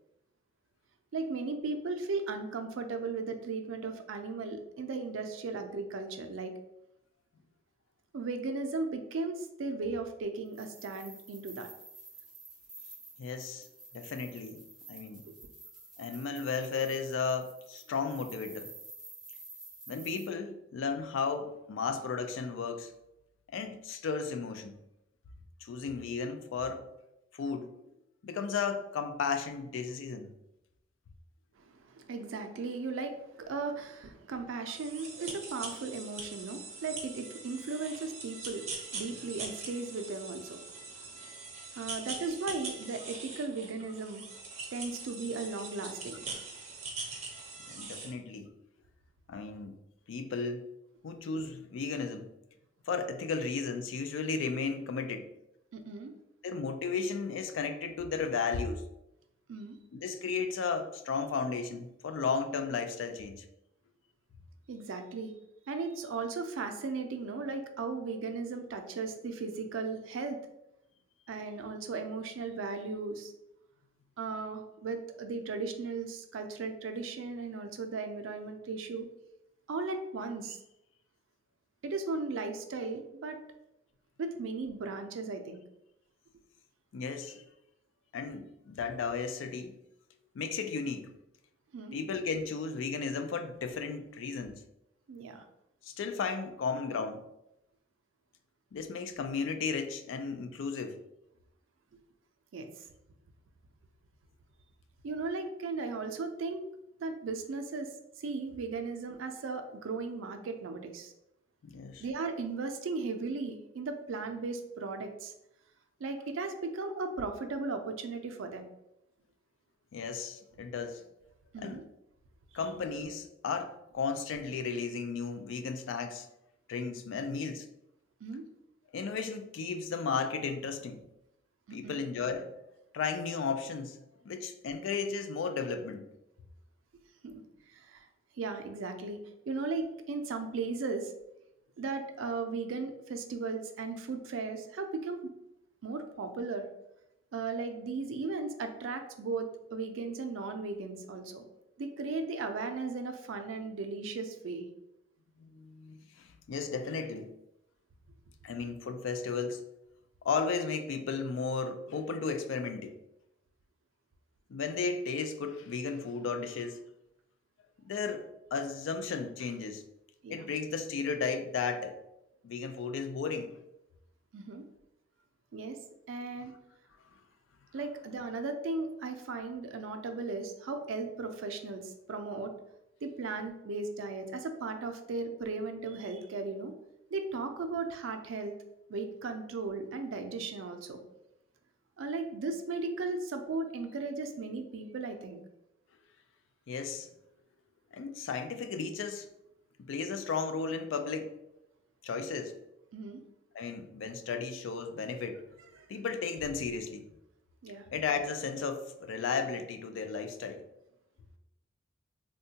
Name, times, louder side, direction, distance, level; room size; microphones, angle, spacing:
voice 1, 1.1-6.5 8.1-11.7 31.6-41.2 41.8-44.2 44.7-46.2 55.7-56.1 59.5-59.8 64.7-65.3 65.7-70.4 71.3-73.3 74.2-79.1 79.7-80.6 81.8-83.4 84.2-85.6 91.7-92.0 95.1-95.4 102.5-102.8 105.0-106.6 107.0-107.9 108.2-111.1 112.0-115.3 116.0-118.7 121.5-121.8 128.2-128.4 131.7-132.0 137.2-137.4 137.7-138.1 138.4-139.2 139.5-141.1 141.8-145.3 145.8-146.6 147.3-151.4 151.8-154.7 170.2-170.4 174.3-174.6 175.5-175.8 176.1-176.5 177.7-182.5 183.0-186.7 187.1-188.6 188.9-191.0 192.0-195.4 202.9-203.2 205.8-205.9 207.6-207.9, right 4 dB, 85° right, 0.4 m, -36 dB
sound 1, 10.4-20.3, right 3 dB, ahead, 1.1 m, -50 dB
voice 2, 13.2-13.7 13.9-14.6 14.9-15.2 16.0-18.7 19.9-22.9 23.5-24.8 25.6-26.9 27.3-27.7 28.2-30.3 47.7-48.5 49.3-49.8 50.1-50.7 51.0-52.3 52.9-55.3 56.4-58.8 59.9-63.5 86.9-87.4 88.1-89.8 90.4-91.1 91.9-94.6 95.8-97.2 98.7-101.0 111.6-112.0 119.9-121.0 121.6-121.8 122.5-126.3 126.7-127.7 128.9-131.0 131.7-132.5 132.9-134.0 134.2-136.1 155.4-157.3 158.4-159.6 160.2-162.9 164.5-166.8 167.9-169.8 170.3-172.0 172.4-173.5 196.7-197.1 197.9-199.3 199.8-201.4 202.0-202.5 203.5-205.4 205.9-207.0 207.9-210.6, left 5 dB, 80° left, 0.3 m, -34 dB
sound 2, 34.7-48.1, right 4 dB, 35° right, 0.6 m, -43 dB
3.5 x 2.2 x 2.7 m
head